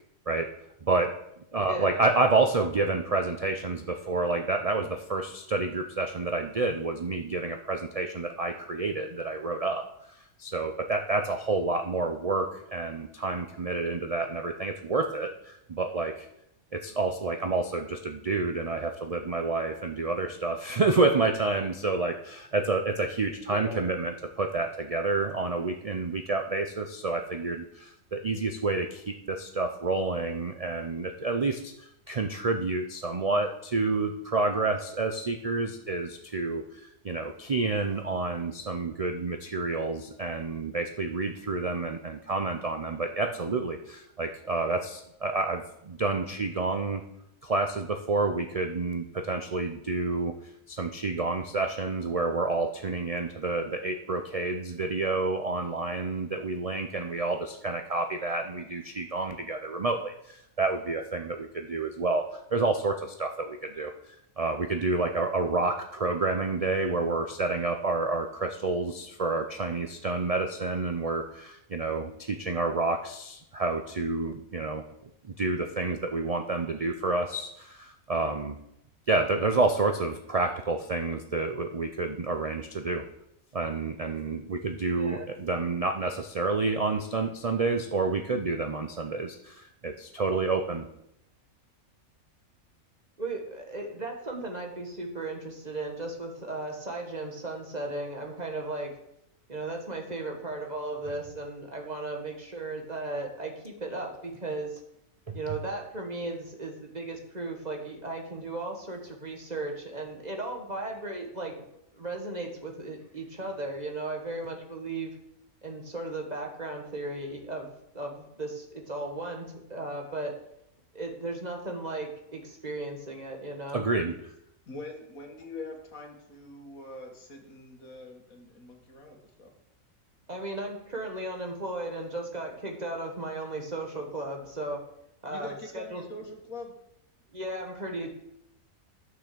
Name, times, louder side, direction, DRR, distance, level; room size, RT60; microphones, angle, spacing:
voice 1, 0.8-1.1 1.5-9.8 10.4-16.3 16.7-47.0 47.4-50.3 50.7-63.9 64.4-74.8 75.4-78.6 79.1-83.0 83.5-90.9 105.3-105.4 123.7-124.1, right 3 dB, 45° right, 6 dB, 0.4 m, -29 dB
voice 2, 1.6-2.1 23.5-24.0 85.0-85.3 93.2-98.9 99.5-104.8 105.3-111.6 111.9-115.1 115.6-119.4 119.7-120.3 120.9-123.8 130.3-134.8 135.2-136.0 137.3-138.1, right 2 dB, 30° right, 2 dB, 1.4 m, -36 dB
voice 3, 124.7-129.5 135.3-136.8, left 2 dB, 75° left, 3 dB, 2.1 m, -43 dB
9.6 x 6.0 x 6.8 m, 0.80 s
omnidirectional pair, 1.5 m